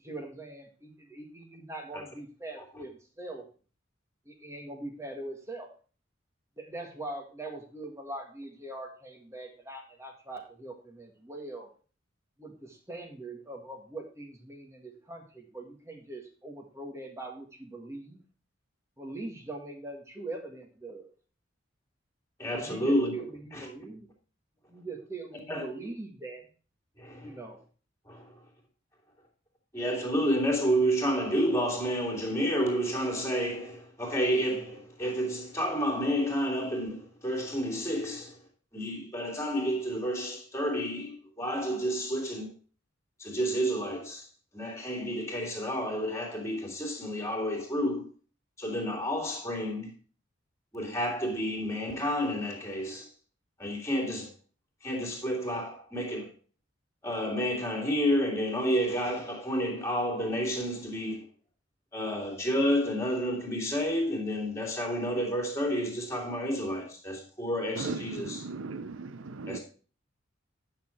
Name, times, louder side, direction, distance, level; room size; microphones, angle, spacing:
voice 1, 0.0-3.4 4.3-5.7 6.6-11.7 12.4-18.2 19.0-21.1 22.5-24.1 24.7-26.4 27.2-27.6, right 2 dB, 15° right, 1.8 m, -42 dB
voice 2, 22.4-23.1 23.5-23.7 25.5-25.6 27.0-27.4 28.1-28.4 29.7-38.4 38.7-42.5 43.2-44.3 44.5-48.1 48.6-49.9 50.7-53.1 53.6-54.3 54.8-56.3 57.0-61.2 61.9-68.5 69.5-69.6, equal, 15° left, 2.9 m, -30 dB
voice 3, 68.2-69.6, right 4 dB, 90° right, 0.7 m, -37 dB
9.9 x 6.6 x 4.5 m
head